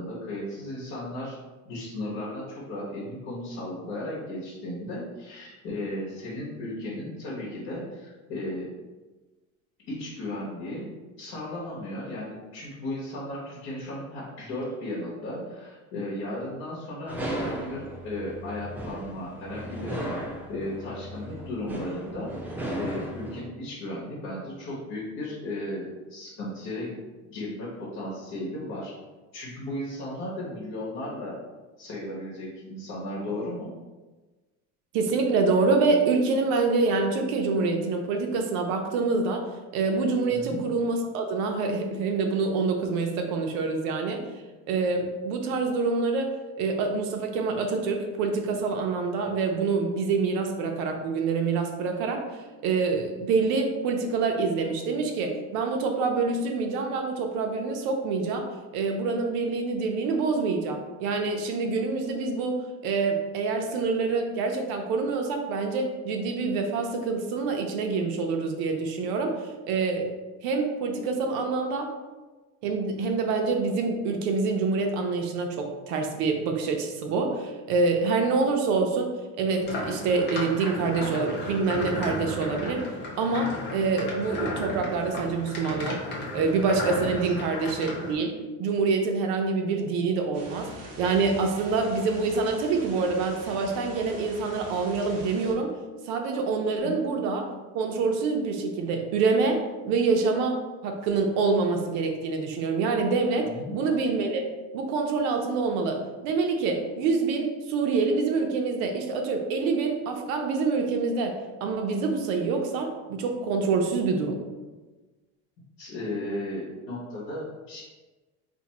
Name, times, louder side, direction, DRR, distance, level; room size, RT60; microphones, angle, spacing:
voice 1, 0.0-1.4 1.6-8.7 9.9-10.9 11.2-22.3 22.7-27.0 27.3-28.9 29.3-31.4 31.8-33.7 40.3-40.6 87.2-87.3 96.8-97.0 103.5-103.7 115.8-117.8, left 1 dB, 60° left, -6 dB, 1.2 m, -35 dB
sound 1, 17.1-23.4, right 1 dB, 5° right, 0.4 m, -36 dB
voice 2, 34.9-39.4 39.7-44.2 44.7-52.2 52.6-58.4 58.7-69.4 69.7-70.1 70.4-71.9 72.6-79.1 79.4-82.8 83.2-86.0 86.3-88.3 88.6-90.7 91.0-95.7 96.0-97.4 97.7-104.4 104.7-111.3 111.6-114.4, right 4 dB, 85° right, 3 dB, 0.7 m, -26 dB
sound 2, 79.7-88.1, left 1 dB, 35° left, 0.7 m, -34 dB
sound 3, 90.3-95.5, right 1 dB, 50° right, 0.9 m, -44 dB
2.6 x 2.5 x 4.1 m, 1.2 s
cardioid pair, 150°, 32 cm